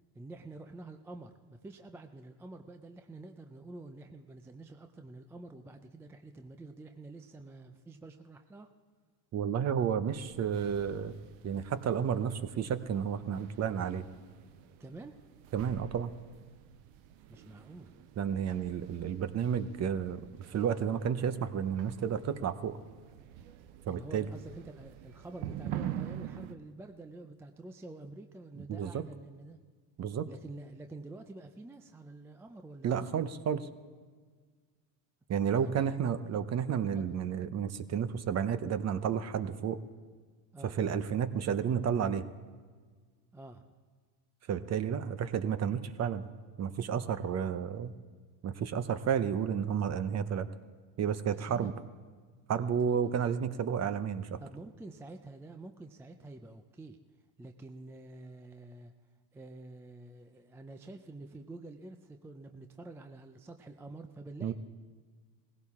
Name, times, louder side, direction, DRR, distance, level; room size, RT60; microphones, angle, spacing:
voice 1, 0.1-8.7 14.8-15.2 17.3-18.1 23.9-29.6 30.2-33.1 35.6-36.0 36.6-37.1 40.5-40.8 43.3-43.7 51.3-51.7 52.5-52.7 54.4-57.0 57.4-58.9 59.3-64.5, right 2 dB, 5° right, 7 dB, 0.3 m, -48 dB
voice 2, 9.3-11.1 11.4-14.0 15.5-16.1 18.2-20.2 20.5-22.8 23.9-24.3 28.7-28.9 30.0-30.3 32.8-33.7 35.3-39.8 40.8-42.2 44.5-46.2 46.6-47.9 48.4-50.5 51.0-51.7 52.5-54.4 64.4-64.5, right 8 dB, 35° right, 13 dB, 0.7 m, -31 dB
sound 1, 10.1-26.5, right 11 dB, 65° right, 0.9 m, -46 dB
18.0 x 16.0 x 3.6 m, 1.5 s
supercardioid pair, 110°, 49 cm